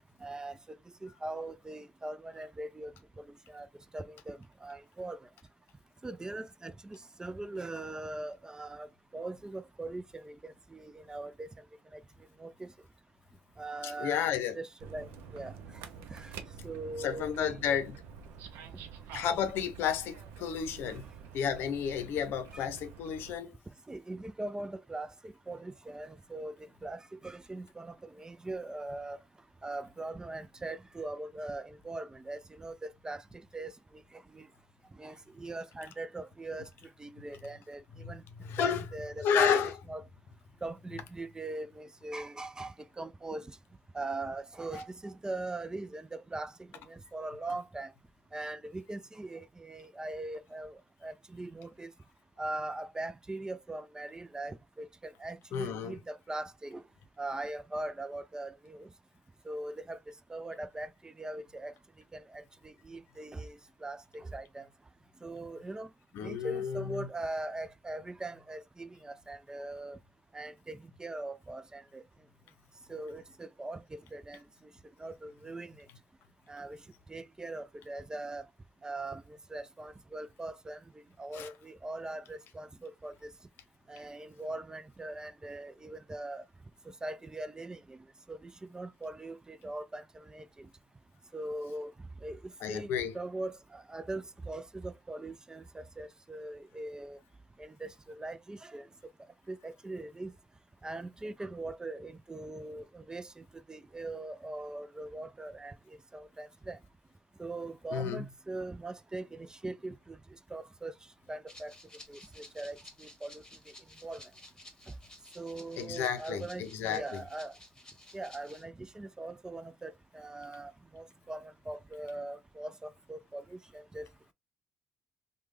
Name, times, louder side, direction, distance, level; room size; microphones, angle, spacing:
voice 1, 0.2-0.8 1.0-2.9 3.5-3.7 3.9-5.2 6.0-8.9 9.1-11.5 11.9-12.0 12.4-12.7 13.6-15.5 16.1-16.3 16.6-17.6 19.6-19.7 22.5-22.7 23.9-29.2 29.6-33.2 33.5-33.7 34.3-34.5 35.0-36.6 37.0-38.2 38.6-39.6 39.9-40.0 40.6-43.5 43.9-46.5 46.9-47.9 48.3-51.9 52.4-56.8 57.2-58.9 59.5-60.0 60.3-61.7 62.1-64.7 65.2-65.9 66.2-70.0 70.3-72.0 72.9-74.4 75.0-75.8 76.5-76.8 77.1-78.5 78.8-80.8 81.2-83.3 83.9-86.4 87.0-88.0 88.3-90.7 91.3-91.9 92.2-97.2 97.6-98.9 99.5-100.3 100.8-105.7 106.1-106.8 107.4-110.2 110.5-110.9 111.3-111.7 112.1-113.4 114.0-114.2 115.4-117.5 118.1-124.1, right 2 dB, 20° right, 0.4 m, -41 dB
voice 2, 13.8-14.6 17.0-18.0 19.1-21.1 21.3-23.6 38.4-38.8 39.2-39.7 55.5-56.0 66.1-67.1 81.3-81.5 92.6-93.1 107.9-108.3 115.8-117.2, left 7 dB, 75° left, 0.6 m, -31 dB
sound 1, 14.8-23.4, right 7 dB, 80° right, 0.5 m, -48 dB
Rattle (instrument), 111.5-118.7, left 1 dB, 15° left, 1.4 m, -54 dB
3.2 x 2.2 x 3.2 m
supercardioid pair, 70°, 4 cm